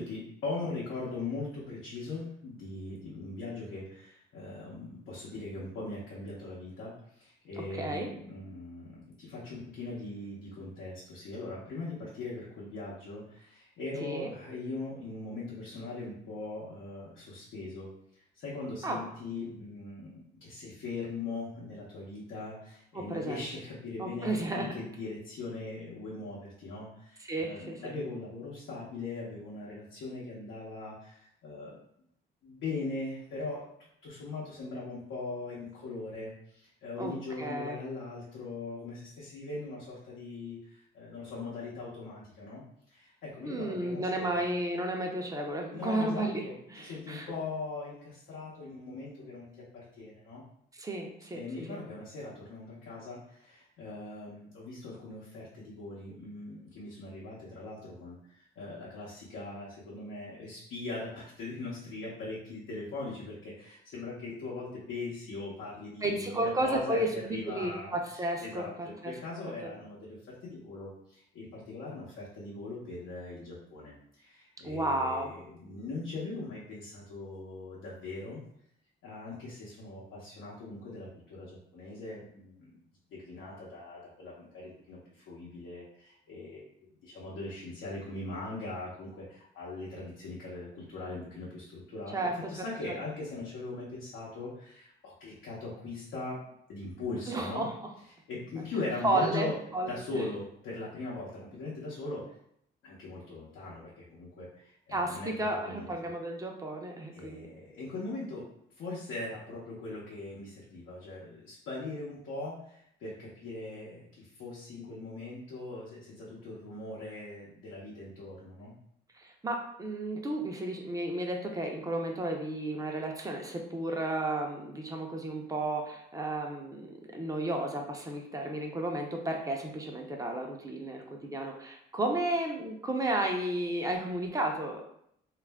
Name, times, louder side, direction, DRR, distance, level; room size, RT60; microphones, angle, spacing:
voice 1, 0.0-17.9 18.3-31.8 32.4-33.6 34.0-42.6 42.9-44.4 45.7-50.4 51.3-78.4 79.0-82.7 83.1-86.6 87.0-96.4 96.7-97.6 98.1-99.5 99.9-102.2 102.8-105.9 107.1-108.5 108.8-118.7, left 3 dB, 80° left, -7 dB, 0.8 m, -40 dB
voice 2, 7.6-8.1 14.0-14.3 18.8-19.0 22.9-23.5 24.0-24.8 27.3-27.9 37.0-37.8 43.4-46.4 46.7-47.3 50.8-51.4 51.7-51.8 66.0-69.1 69.6-69.7 74.6-75.3 92.1-92.4 92.9-93.0 97.3-97.9 99.0-100.3 104.9-107.5 119.2-134.8, right 1 dB, 15° right, 2 dB, 0.5 m, -33 dB
2.4 x 2.1 x 3.4 m, 0.72 s
cardioid pair, 90°, 20 cm